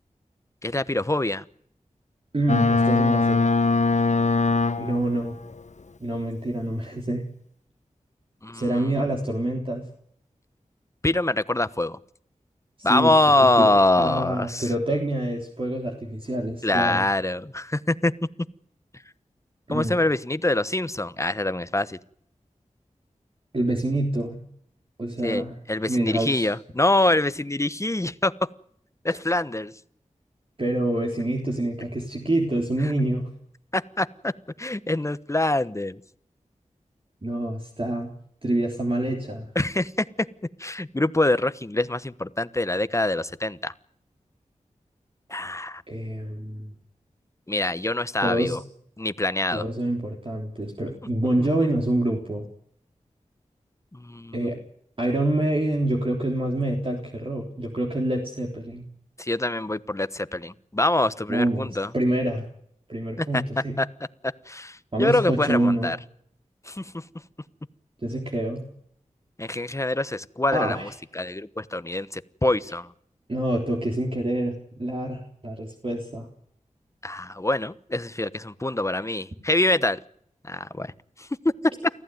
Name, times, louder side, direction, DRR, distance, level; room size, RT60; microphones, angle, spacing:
voice 1, 0.6-1.4 8.4-8.6 11.0-12.0 12.8-14.7 16.6-18.1 19.7-22.0 25.2-28.3 29.0-29.7 33.7-34.3 34.6-36.0 39.5-40.0 40.6-43.7 45.3-45.8 47.5-48.6 49.0-49.6 53.9-54.5 59.2-61.9 63.2-63.4 63.8-63.9 64.5-66.0 66.7-67.0 69.4-70.8 71.1-72.9 77.0-80.0 80.4-80.9 81.2-81.3, left 2 dB, 20° left, 15 dB, 1.1 m, -24 dB
voice 2, 2.3-3.5 4.8-5.4 6.0-7.2 8.5-9.9 12.8-13.7 14.0-17.0 19.7-20.0 23.5-24.4 25.0-25.5 25.9-26.5 29.1-29.2 30.6-33.3 37.2-38.1 38.4-39.5 45.9-46.7 48.2-48.6 49.5-52.5 54.3-54.6 55.0-58.9 61.3-62.5 62.9-63.8 64.9-65.9 68.0-68.7 70.5-70.9 73.3-76.3, right 1 dB, 40° right, 0 dB, 3.7 m, -26 dB
Boat Water vehicle, 2.5-5.2, left 3 dB, 65° left, 1.2 m, -21 dB
24.0 x 15.0 x 9.4 m, 0.68 s
cardioid pair, 40°, 13 cm